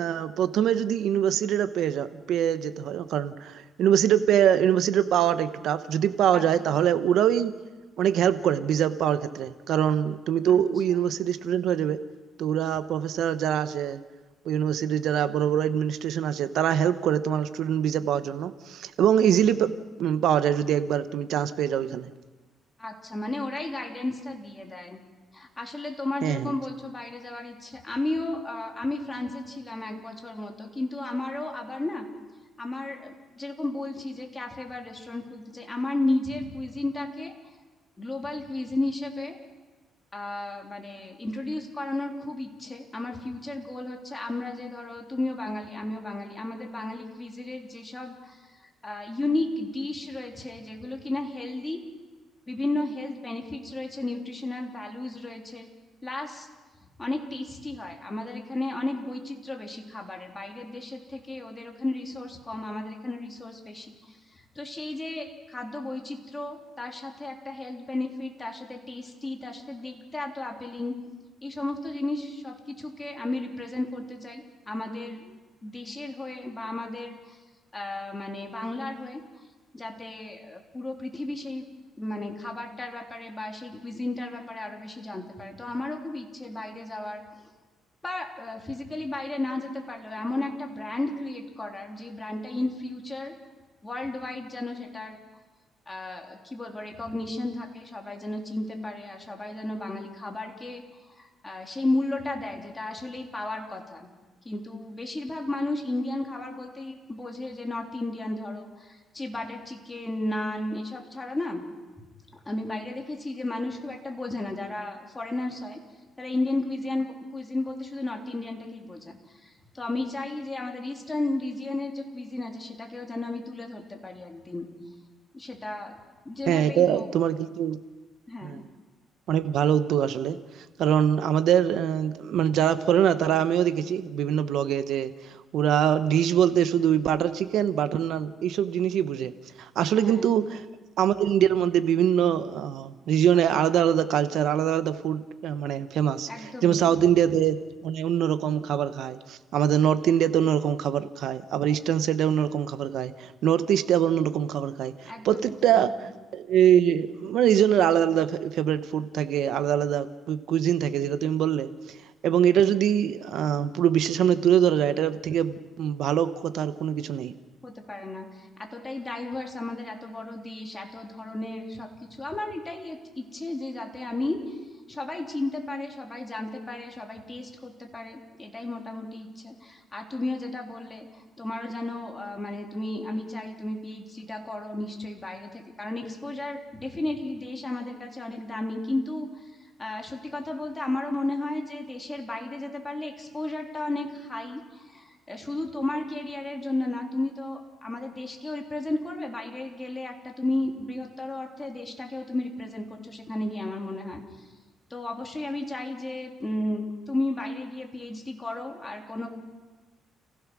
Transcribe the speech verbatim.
প্রথমে যদি ইউনিভার্সিটিটা পেয়ে যা পেয়ে যেতে হয়, কারণ ইউনিভার্সিটি ইউনিভার্সিটির পাওয়াটা একটু টাফ। যদি পাওয়া যায় তাহলে ওরাই অনেক হেল্প করে ভিসা পাওয়ার ক্ষেত্রে, কারণ তুমি তো ওই ইউনিভার্সিটির স্টুডেন্ট হয়ে যাবে। তো ওরা প্রফেসর যারা আছে ওই ইউনিভার্সিটির যারা বড় বড় অ্যাডমিনিস্ট্রেশন আছে তারা হেল্প করে তোমার স্টুডেন্ট ভিসা পাওয়ার জন্য, এবং ইজিলি পাওয়া যায় যদি একবার তুমি চান্স পেয়ে যাও এখানে। আচ্ছা, মানে ওরাই গাইডেন্সটা দিয়ে দেয়। আসলে তোমার যেরকম বলছো বাইরে যাওয়ার ইচ্ছে, আমিও আমি ফ্রান্সে ছিলাম এক বছর মতো, কিন্তু আমারও আবার না, আমার যেরকম বলছি যে ক্যাফে বা রেস্টুরেন্ট খুলতে চাই, আমার নিজের কুইজিনটাকে গ্লোবাল কুইজিন হিসেবে মানে ইন্ট্রোডিউস করানোর খুব ইচ্ছে। আমার ফিউচার গোল হচ্ছে আমরা যে ধরো তুমিও বাঙালি আমিও বাঙালি, আমাদের বাঙালি কুইজিনের যেসব ইউনিক ডিশ রয়েছে যেগুলো কিনা হেলদি, বিভিন্ন হেলথ বেনিফিটস রয়েছে, নিউট্রিশনাল ভ্যালুজ রয়েছে, প্লাস অনেক টেস্টি হয়। আমাদের এখানে অনেক বৈচিত্র্য বেশি খাবারের, বাইরের দেশের থেকে ওদের ওখানে রিসোর্স কম, আমাদের এখানে রিসোর্স বেশি। তো সেই যে খাদ্য বৈচিত্র্য, তার সাথে একটা হেলথ বেনিফিট, তার সাথে টেস্টি, তার সাথে দেখতে এত অ্যাপিলিং, এই সমস্ত জিনিস সব কিছুকে আমি রিপ্রেজেন্ট করতে চাই আমাদের দেশের হয়ে বা আমাদের মানে বাংলার হয়ে, যাতে পুরো পৃথিবী সেই মানে খাবারটার ব্যাপারে বা সেই কুইজিনটার ব্যাপারে আরও বেশি জানতে পারে। তো আমারও খুব ইচ্ছে বাইরে যাওয়ার, বা ফিজিক্যালি বাইরে না যেতে পারলেও এমন একটা ব্র্যান্ড ক্রিয়েট করার, যে ব্র্যান্ডটা ইন ফিউচার ওয়ার্ল্ড ওয়াইড যেন সেটার কী বলবো রেকগনিশন থাকে, সবাই যেন চিনতে পারে, আর সবাই যেন বাঙালি খাবারকে সেই মূল্যটা দেয় যেটা আসলেই পাওয়ার কথা। কিন্তু বেশিরভাগ মানুষ ইন্ডিয়ান খাবার বলতেই বোঝে যে নর্থ ইন্ডিয়ান, ধরো যে বাটার চিকেন, নান, এসব ছাড়া না আমি বাইরে দেখেছি যে মানুষ খুব একটা বোঝে না, যারা ফরেনার্স হয় তারা ইন্ডিয়ান কুইজিন কুইজিন বলতে শুধু নর্থ ইন্ডিয়ানটাকেই বোঝে। তো আমি চাই যে আমাদের ইস্টার্ন রিজিয়নের যে কুইজিন আছে সেটাকেও যেন আমি তুলে ধরতে পারি একদিন, সেটা হ্যাঁ এটা তোমার কিন্তু হ্যাঁ অনেক ভালো উদ্যোগ আসলে। কারণ আমাদের মানে যারা ফরেনার তারা, আমিও দেখেছি বিভিন্ন ব্লগে যে ওরা ডিশ বলতে শুধু ওই বাটার চিকেন, বাটার নান এইসব জিনিসই বুঝে। আসলে কিন্তু আমাদের ইন্ডিয়ার মধ্যে বিভিন্ন রিজিয়নে আলাদা আলাদা কালচার, আলাদা আলাদা ফুড মানে ফেমাস। যেমন সাউথ ইন্ডিয়াতে মানে অন্যরকম খাবার খায়, আমাদের নর্থ ইন্ডিয়াতে অন্যরকম খাবার খায়, আবার ইস্টার্ন সাইডে অন্যরকম খাবার খায়, নর্থ ইস্টে আবার অন্যরকম খাবার খায়। প্রত্যেকটা মানে রিজনের আলাদা আলাদা ফেভারিট ফুড থাকে, আলাদা আলাদা কুইজিন থাকে, যেটা তুমি বললে। এবং এটা যদি পুরো বিশ্বের সামনে তুলে ধরা যায়, এটার থেকে ভালো কথা আর কোনো কিছু নেই, হতে পারে না। এতটাই ডাইভার্স আমাদের এত বড় দেশ, এত ধরনের সবকিছু। আমার এটাই ইচ্ছে যে যাতে আমি সবাই চিনতে পারে, সবাই জানতে পারে, সবাই টেস্ট করতে পারে, এটাই মোটামুটি ইচ্ছে। আর তুমিও যেটা বললে, তোমারও যেন মানে তুমি, আমি চাই তুমি পিএইচডিটা করো নিশ্চয়ই বাইরে থেকে, কারণ এক্সপোজার ডেফিনেটলি দেশ আমাদের কাছে অনেক দামি। কিন্তু সত্যি কথা বলতে আমারও মনে হয় যে দেশের বাইরে যেতে পারলে এক্সপোজারটা অনেক হাই, শুধু তোমার ক্যারিয়ারের জন্য না, তুমি তো আমাদের দেশকেও রিপ্রেজেন্ট করবে, বাইরে গেলে একটা তুমি বৃহত্তর অর্থে দেশটাকেও তুমি রিপ্রেজেন্ট করছো সেখানে গিয়ে, আমার মনে হয়। তো অবশ্যই আমি চাই যে তুমি বাইরে গিয়ে পিএইচডি করো, আর কোনো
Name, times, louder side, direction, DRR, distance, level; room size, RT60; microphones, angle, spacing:
voice 1, 0.0-7.5 8.0-12.0 12.4-14.0 14.4-22.1 26.2-26.5 126.5-127.8 128.4-128.6 129.3-130.4 130.8-139.3 139.6-140.6 141.0-162.0 162.2-167.3, right 9 dB, 75° right, 12 dB, 1.0 m, -24 dB
voice 2, 22.8-25.0 25.3-32.1 32.6-37.3 38.0-39.4 40.1-48.4 48.8-51.8 52.5-55.7 56.0-56.5 57.0-70.9 71.4-77.4 77.7-79.2 79.7-81.6 82.0-87.2 88.0-93.3 93.8-95.2 95.9-104.1 104.4-111.6 112.4-115.8 116.2-117.1 117.3-124.7 125.3-125.9 126.2-127.1 128.3-128.6 132.3-132.4 139.9-140.3 146.3-147.0 155.1-155.9 167.6-174.6 174.9-189.3 189.8-204.2 204.9-209.3, left 2 dB, 20° left, 2 dB, 3.4 m, -33 dB
30.0 x 16.0 x 6.2 m, 1.2 s
cardioid pair, 105°, 0 cm